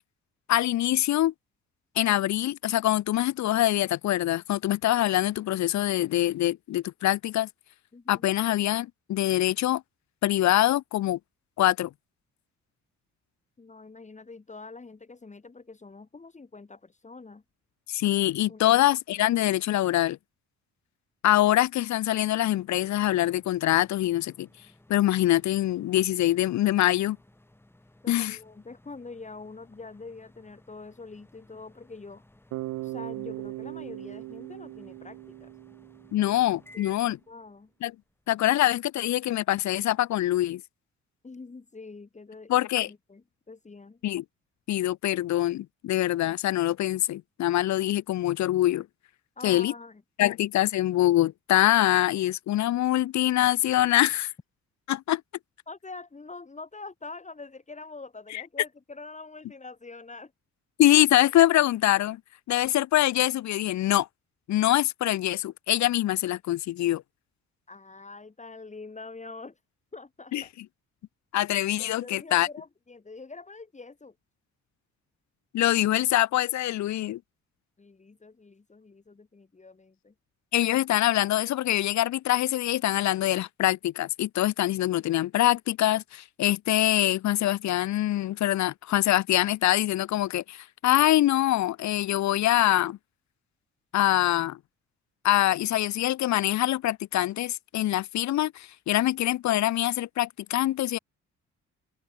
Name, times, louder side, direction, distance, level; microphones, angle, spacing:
voice 1, 0.5-1.3 2.0-7.5 8.1-9.8 10.2-11.2 11.6-11.9 17.9-20.2 21.2-24.5 24.9-27.2 28.1-28.4 36.1-37.2 37.8-37.9 38.3-40.6 42.5-42.9 44.0-44.2 44.7-48.9 49.4-49.7 50.2-54.3 54.9-55.2 58.3-58.4 60.8-62.2 62.5-64.1 64.5-67.0 70.3-70.4 71.3-72.5 75.5-77.2 80.5-93.0 93.9-94.6 95.2-101.0, left 14 dB, 70° left, 0.7 m, -24 dB
voice 2, 7.9-8.2 13.6-17.4 18.5-18.8 28.0-32.2 32.8-35.5 36.7-37.0 37.3-37.7 41.2-42.6 42.8-44.0 49.4-50.0 55.7-60.3 67.7-69.6 69.9-70.5 71.8-74.1 77.8-80.1, left 3 dB, 25° left, 3.1 m, -45 dB
sound 1, 22.2-38.7, left 1 dB, 10° left, 4.6 m, -59 dB
Bass guitar, 32.5-36.5, right 20 dB, 85° right, 0.5 m, -39 dB
cardioid pair, 90°, 30 cm